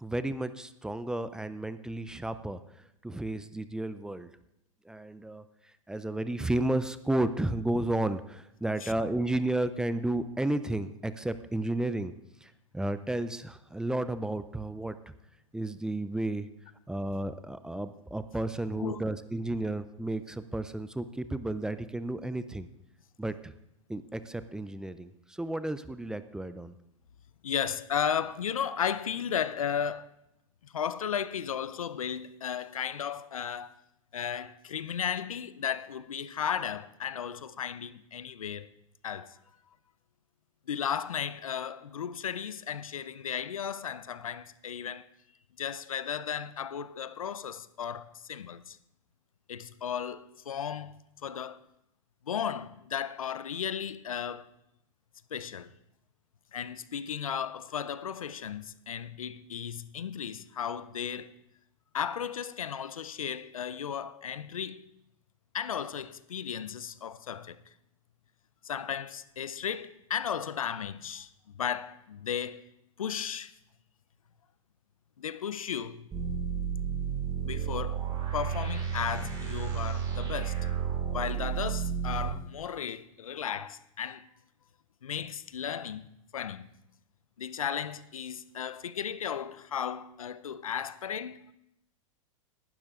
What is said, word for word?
very much stronger and mentally sharper to face the real world. And uh, as a very famous quote goes on, that uh, engineer can do anything except engineering, uh, tells a lot about uh, what is the way uh, a, a person who does engineer makes a person so capable that he can do anything but in, except engineering. So what else would you like to add on? Yes, uh, you know, I feel that uh, hostel life is also built a kind of uh, uh, criminality that would be harder and also finding anywhere else. The last night, uh, group studies and sharing the ideas, and sometimes even just rather than about the process or symbols. It's all form for the bond that are really uh, special. And speaking of for the professions, and it is increase how their approaches can also share uh, your entry and also experiences of subject, sometimes a straight and also damage, but they push they push you before performing as you are the best, while the others are more re- relaxed and makes learning funny. The challenge is uh, figuring out how uh, to aspirate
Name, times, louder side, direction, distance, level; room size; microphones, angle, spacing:
voice 1, 0.0-2.6 3.0-4.3 4.9-5.4 5.9-12.1 12.4-15.0 15.5-16.5 16.9-22.7 23.2-23.5 23.9-26.7, right 1 dB, 5° right, 0.4 m, -32 dB
voice 2, 27.4-30.1 30.6-33.7 34.1-38.7 39.0-39.4 40.7-45.1 45.6-48.8 49.5-50.9 51.2-51.6 52.2-54.5 55.3-55.7 56.5-61.3 61.9-64.8 65.5-67.6 68.6-72.6 73.0-73.5 75.2-76.1 77.4-78.0 78.3-80.7 81.0-84.2 85.0-86.7 87.4-91.5, left 8 dB, 85° left, 0.6 m, -35 dB
sound 1, 76.1-82.3, right 8 dB, 25° right, 3.9 m, -32 dB
19.0 x 12.0 x 2.5 m
hypercardioid pair, 105°, 17 cm